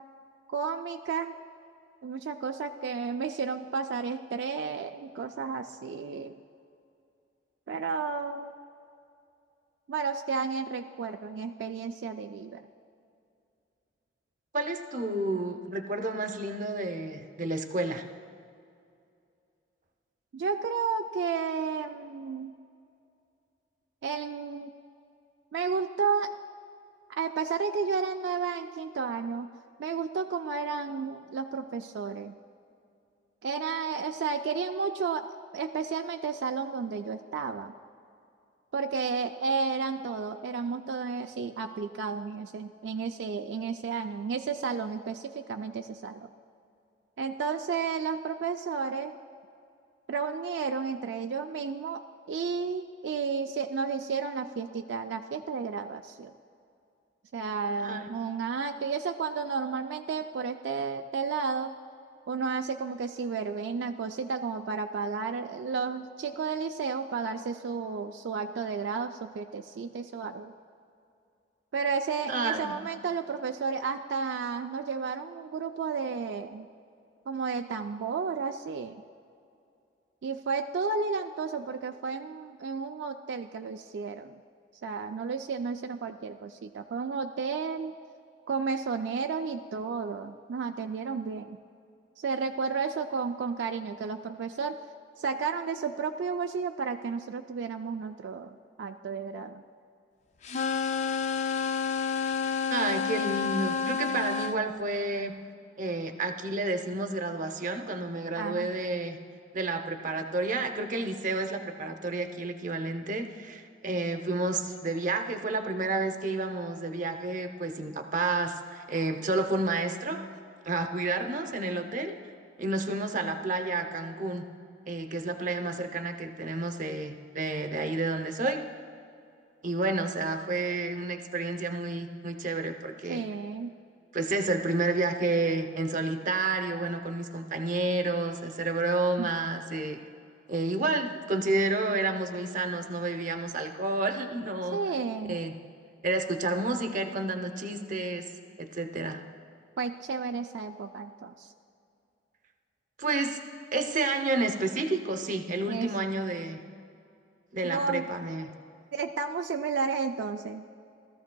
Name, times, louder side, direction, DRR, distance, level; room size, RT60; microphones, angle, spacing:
voice 1, 0.5-1.3 2.0-6.4 7.7-8.5 9.9-12.7 20.3-22.5 24.0-24.7 25.5-26.3 27.1-29.5 29.8-32.4 33.4-35.2 35.5-37.7 38.7-46.3 47.2-49.1 50.1-52.0 52.3-56.3 57.3-61.7 62.3-70.5 71.7-76.7 77.3-79.0 80.2-84.4 84.8-87.9 88.5-91.6 92.2-94.7 95.2-99.6 108.4-108.7 133.1-133.7 139.2-139.3 144.7-145.4 149.8-151.5 155.7-155.9 157.6-158.1 158.9-160.7, right 5 dB, 80° right, 5 dB, 0.4 m, -32 dB
voice 2, 14.5-18.0 57.8-58.1 72.3-72.8 102.7-105.3 105.8-109.2 109.5-120.2 120.6-122.2 122.6-124.4 124.9-128.6 129.6-133.2 134.1-140.0 140.5-144.8 145.3-145.6 146.0-148.3 148.6-149.2 153.0-153.4 153.7-156.6 157.5-158.5, right 2 dB, 45° right, 6 dB, 0.7 m, -30 dB
sound 1, 100.4-104.6, left 5 dB, 40° left, 0.4 m, -29 dB
17.5 x 13.5 x 2.2 m, 2.5 s
head